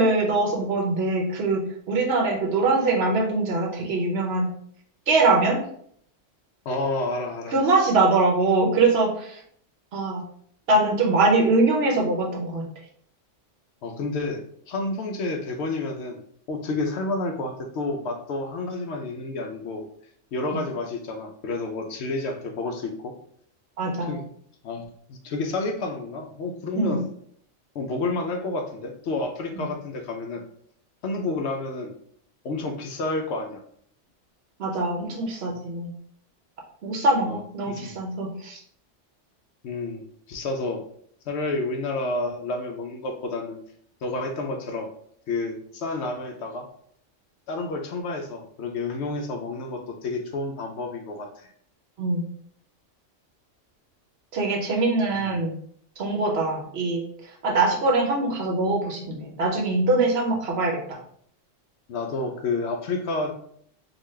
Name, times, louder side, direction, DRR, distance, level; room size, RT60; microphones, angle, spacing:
voice 1, 0.0-1.6 1.9-4.5 5.1-5.6 7.5-9.4 9.9-10.2 10.7-12.6 23.8-24.1 26.8-27.0 29.6-29.7 34.6-35.9 36.8-38.6 52.0-52.2 54.3-55.5 56.0-57.0 57.4-61.0, right 3 dB, 60° right, 0 dB, 0.9 m, -23 dB
voice 2, 6.7-7.6 13.8-16.2 16.5-19.9 20.3-23.1 23.9-24.3 24.6-24.8 25.1-27.1 27.7-30.4 31.0-31.9 32.4-33.6 35.5-35.6 37.3-37.4 37.7-37.9 39.6-40.8 41.3-43.6 44.0-44.9 45.3-46.7 47.5-51.5 55.1-55.4 61.9-63.3, left 2 dB, 65° left, 3 dB, 0.8 m, -30 dB
3.9 x 2.3 x 3.1 m, 0.64 s
omnidirectional pair, 1.3 m